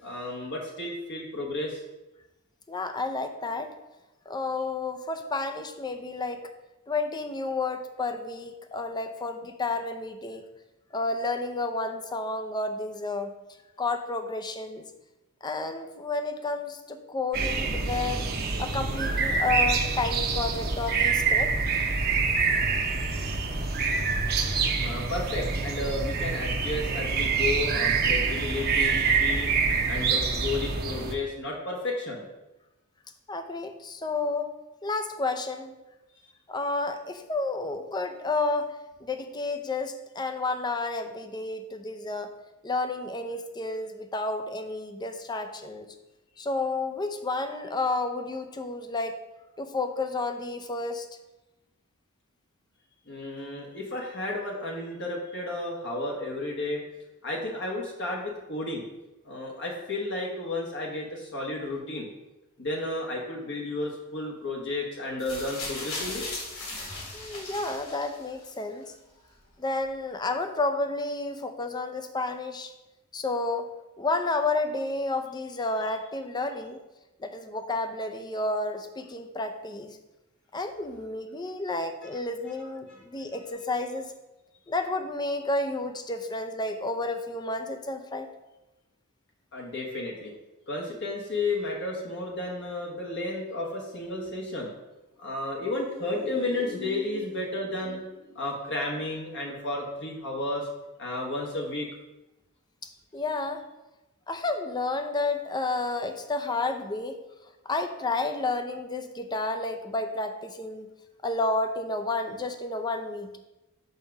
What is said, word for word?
um, but still feel progress. Yeah, I like that. Uh, for Spanish, maybe like twenty new words per week, uh, like for guitar when we take uh, learning a one song or these uh, chord progressions. And when it comes to coding, then uh, completing a tiny project or the script. Uh, perfect, and uh, we can adjust as we go. Uh, flexibility is key, and the goal is progress, not perfection. Agreed. So, last question. Uh, if you could uh, dedicate just and one hour every day to this uh, learning any skills without any distractions, so which one uh, would you choose? Like to focus on the first? Mm, if I had one uninterrupted uh, hour every day, I think I would start with coding. Uh, I feel like once I get a solid routine, then uh, I could build your full projects and uh, learn progressively. Hmm, yeah, that makes sense. Then I would probably focus on the Spanish. So one hour a day of this uh, active learning, that is vocabulary or speaking practice, and maybe like listening the exercises, that would make a huge difference like over a few months itself, right? Uh, definitely. Consistency matters more than uh, the length of a single session. Uh, even thirty minutes daily is better than uh, cramming and for three hours uh, once a week. Yeah, I have learned that uh, it's the hard way. I tried learning this guitar like by practicing a lot in a one just in a one week.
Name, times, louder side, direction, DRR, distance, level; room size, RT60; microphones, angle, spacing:
voice 1, 0.0-1.8 24.8-29.5 29.9-32.2 53.1-56.8 57.2-58.9 59.2-62.1 62.6-66.3 89.5-90.3 90.7-94.7 95.2-100.7 101.0-101.9, left 2 dB, 55° left, -1 dB, 1.1 m, -32 dB
voice 2, 2.7-3.7 4.3-6.5 6.9-10.4 10.9-13.3 13.8-14.9 15.4-18.3 18.6-21.5 33.3-34.5 34.8-35.7 36.5-38.7 39.0-42.3 42.6-45.9 46.4-49.1 49.6-51.1 67.1-68.9 69.6-72.7 73.1-73.7 74.0-76.8 77.2-80.0 80.5-84.1 84.7-88.3 103.1-103.6 104.3-107.2 107.7-110.9 111.2-113.4, left 3 dB, 20° left, 7 dB, 0.5 m, -31 dB
sound 1, 17.3-31.2, right 4 dB, 45° right, 0.8 m, -26 dB
sound 2, 65.2-68.4 69.3-69.4, left 2 dB, 70° left, 2.3 m, -37 dB
5.5 x 5.1 x 5.9 m, 1.0 s
head